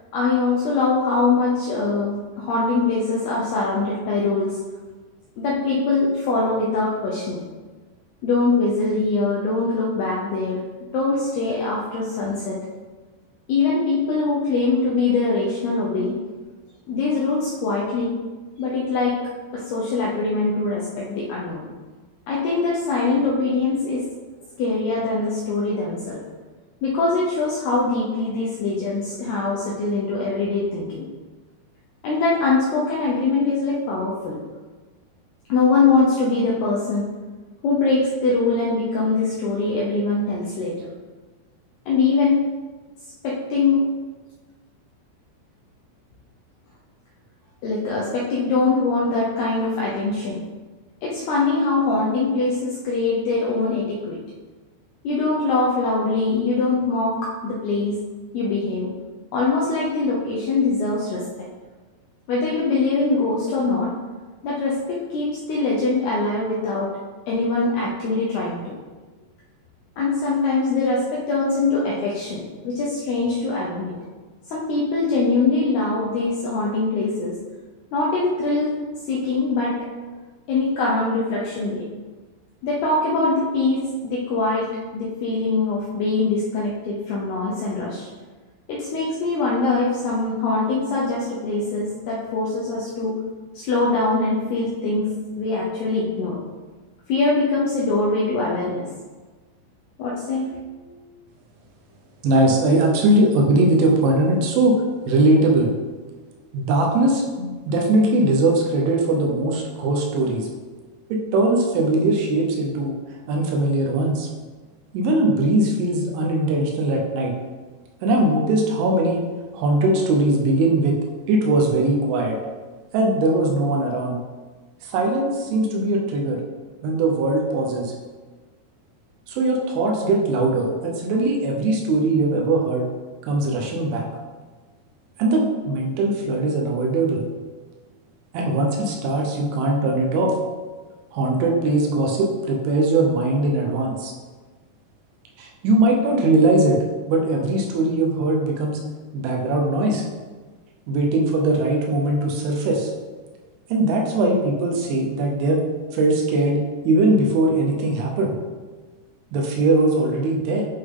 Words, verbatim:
I also love how much uh, haunting places are surrounded by rules that people follow without questioning. Don't whistle here, don't look back there, don't stay after sunset. Even people who claim to be the rational obey these rules quietly, but it like a social agreement to respect the unknown. I think that silent obedience is scarier than the story themselves because it shows how deeply these legends have settled into everyday thinking. And that unspoken agreement is like powerful. No one wants to be the person who breaks the rule and become the story everyone tells later. And even expecting like uh, expecting don't want that kind of attention. It's funny how haunting places create their own etiquette. You don't laugh loudly, you don't mock the place, you behave. Almost like the location deserves respect. Whether you believe in ghosts or not, that respect keeps the legend alive without anyone actively trying to. And sometimes the respect turns into affection, which is strange to admit. Some people genuinely love these haunting places, not in thrill seeking but in a calm reflection way. They talk about the peace, the quiet, the feeling of being disconnected from noise and rush. It makes me wonder if some hauntings are just places that forces us to slow down and feel things we actually ignore. Fear becomes a doorway to awareness. What's that? Nice. I absolutely agree with your point, and it's so relatable. Darkness definitely deserves credit for the most ghost stories. It turns familiar shapes into unfamiliar ones. Even a breeze feels unintentional at night. And I've noticed how many haunted stories begin with "it was very quiet" and there was no one around. Silence seems to be a trigger when the world pauses. So your thoughts get louder, and suddenly every story you've ever heard comes rushing back. And the mental flood is unavoidable. And once it starts, you can't turn it off. Haunted place gossip prepares your mind in advance. You might not realize it, but every story you've heard becomes background noise, waiting for the right moment to surface. And that's why people say that they have felt scared even before anything happened. The fear was already there.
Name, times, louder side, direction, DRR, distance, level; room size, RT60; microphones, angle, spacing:
voice 1, 0.1-4.6 5.4-7.4 8.2-10.6 10.9-12.6 13.5-16.2 16.9-18.1 18.6-19.2 19.5-21.7 22.3-24.0 24.6-26.2 26.8-31.1 32.0-34.4 35.5-37.1 37.6-40.9 41.9-42.4 43.2-43.8 47.6-50.4 51.0-54.2 55.0-58.0 58.3-58.9 59.3-61.2 62.3-63.9 64.4-66.9 67.3-68.8 70.0-74.0 74.5-77.4 77.9-78.7 79.1-79.7 80.5-81.8 82.6-88.1 88.7-93.2 93.6-95.1 95.4-96.4 97.1-98.9 100.0-101.0, left 3 dB, 80° left, -5 dB, 2.3 m, -22 dB
voice 2, 102.2-104.8 105.1-105.7 106.5-110.5 111.1-112.9 113.3-114.3 114.9-117.3 118.0-119.2 119.5-121.0 121.3-122.4 122.9-124.2 124.9-126.4 126.8-127.9 129.3-132.8 133.2-134.1 135.2-137.2 138.3-140.3 141.1-144.1 145.4-146.8 147.1-148.8 149.1-150.0 150.9-152.9 153.7-155.6 155.9-158.4 159.3-160.7, right 2 dB, 80° right, 1 dB, 3.2 m, -20 dB
11.0 x 3.9 x 3.8 m, 1.3 s
omnidirectional pair, 5.7 m